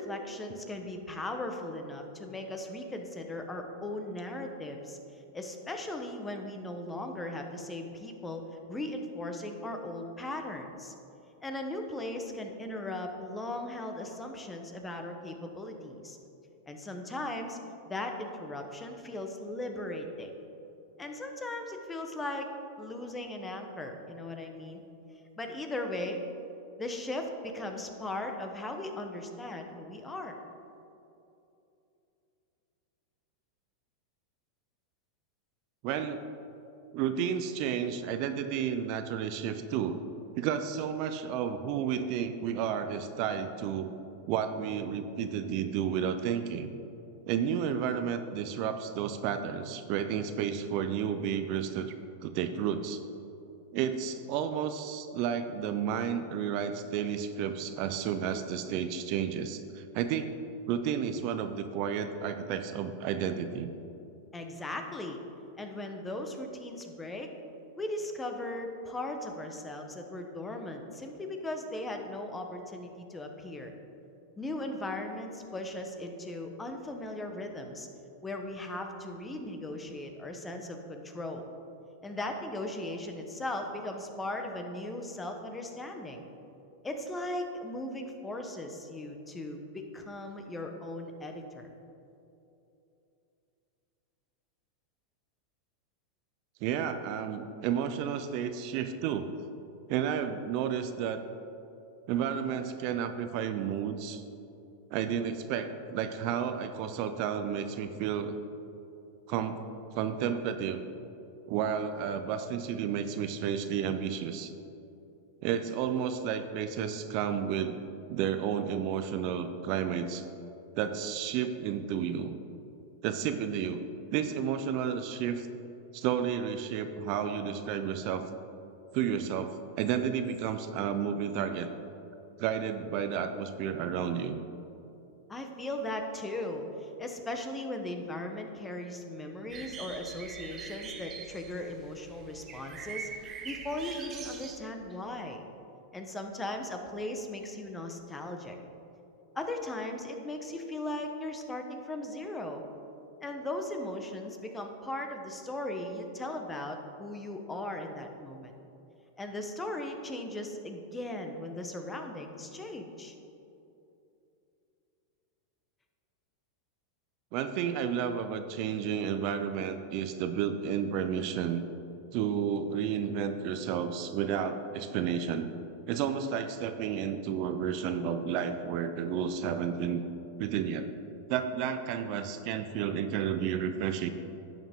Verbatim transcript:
reflections can be powerful enough to make us reconsider our own narratives, especially when we no longer have the same people reinforcing our old patterns. And a new place can interrupt long held assumptions about our capabilities. And sometimes that interruption feels liberating. And sometimes it feels like losing an anchor, you know what I mean? But either way, the shift becomes part of how we understand who we are. When routines change, identity naturally shifts too, because so much of who we think we are is tied to what we repeatedly do without thinking. A new environment disrupts those patterns, creating space for new behaviors to, to take roots. It's almost like the mind rewrites daily scripts as soon as the stage changes. I think routine is one of the quiet architects of identity. Exactly. And when those routines break, we discover parts of ourselves that were dormant simply because they had no opportunity to appear. New environments push us into unfamiliar rhythms where we have to renegotiate our sense of control. And that negotiation itself becomes part of a new self understanding. It's like moving forces you to become your own editor. Yeah, um, emotional states shift too. And I've noticed that environments can amplify moods I didn't expect, like how a coastal town makes me feel com- contemplative, while a bustling city makes me strangely ambitious. It's almost like places come with their own emotional climates that shift into you, that sip into you. This emotional shift slowly reshape how you describe yourself to yourself. Identity becomes a moving target, guided by the atmosphere around you. I feel that too, especially when the environment carries memories or associations that trigger emotional responses before you even understand why. And sometimes a place makes you nostalgic. Other times it makes you feel like you're starting from zero. And those emotions become part of the story you tell about who you are in that moment. And the story changes again when the surroundings change. One thing I love about changing environment is the built-in permission to reinvent yourselves without explanation. It's almost like stepping into a version of life where the rules haven't been written yet. That blank canvas can feel incredibly refreshing.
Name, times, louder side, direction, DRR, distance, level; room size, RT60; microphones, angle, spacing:
voice 1, 0.0-10.9 11.4-16.2 16.7-17.6 17.9-20.3 21.0-22.5 22.8-24.8 25.4-26.2 26.8-30.4 64.3-65.2 65.6-67.3 67.8-73.7 74.4-77.9 78.2-81.4 82.0-86.3 86.8-91.7 135.3-143.1 143.4-145.4 145.9-148.6 149.3-152.6 153.2-158.5 159.2-163.1, left 1 dB, 15° left, 4 dB, 1.1 m, -38 dB
voice 2, 35.8-36.2 36.9-40.0 40.3-43.9 44.3-46.7 47.3-51.9 52.2-53.0 53.7-60.3 60.7-63.7 96.6-99.3 99.9-101.2 102.1-104.2 104.9-108.4 109.3-109.6 109.9-110.8 111.5-114.5 115.4-117.8 118.1-120.2 120.8-122.4 123.0-123.8 124.1-125.5 125.9-128.3 128.9-131.7 132.4-134.4 167.3-171.6 172.1-175.5 175.9-180.0 180.4-180.9 181.3-184.1, right 8 dB, 55° right, 9 dB, 0.6 m, -31 dB
sound 1, 139.5-144.6, right 6 dB, 30° right, 1.0 m, -43 dB
11.0 x 7.1 x 3.7 m, 2.8 s
hypercardioid pair, 110°, 0 cm